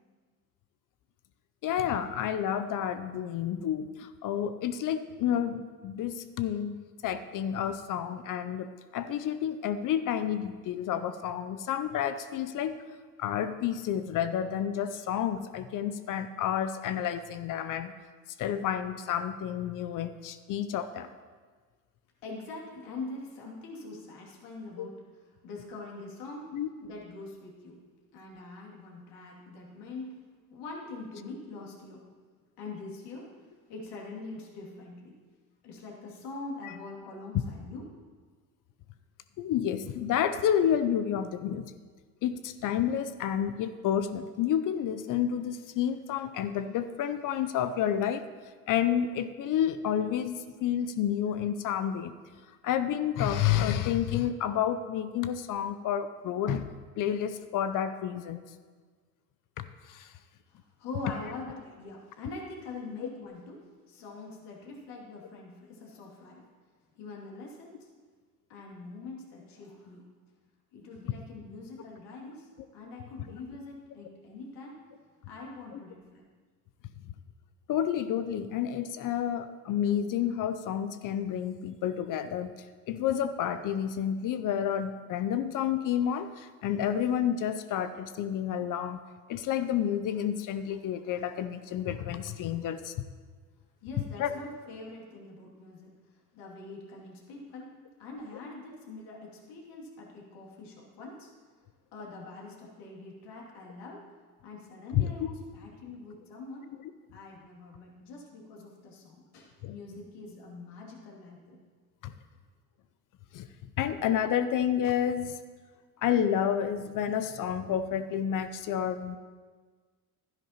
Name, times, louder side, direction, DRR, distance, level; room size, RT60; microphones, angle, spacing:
voice 1, 1.6-6.7 7.0-12.7 13.2-17.9 18.4-21.1 24.8-24.9 26.5-26.7 39.4-41.7 42.2-48.2 48.7-52.1 52.6-56.7 57.0-58.4 59.6-60.1 75.7-75.8 77.7-82.5 82.9-89.0 89.3-92.9 94.2-94.3 104.9-105.1 109.6-109.7 112.0-112.1 113.3-113.5 113.8-115.4 116.0-119.2, left 9 dB, 45° left, 11 dB, 0.6 m, -30 dB
voice 2, 22.2-24.9 25.4-27.8 28.1-30.2 30.5-32.0 32.6-33.4 33.7-35.1 35.6-37.9 60.5-66.4 67.0-67.9 68.5-70.1 70.7-74.8 75.2-76.2 93.8-95.9 96.3-97.7 98.0-101.3 101.9-104.0 104.4-106.7 107.1-111.6, left 3 dB, 60° left, -2 dB, 2.7 m, -44 dB
12.5 x 10.5 x 3.0 m, 1.5 s
hypercardioid pair, 70°, 46 cm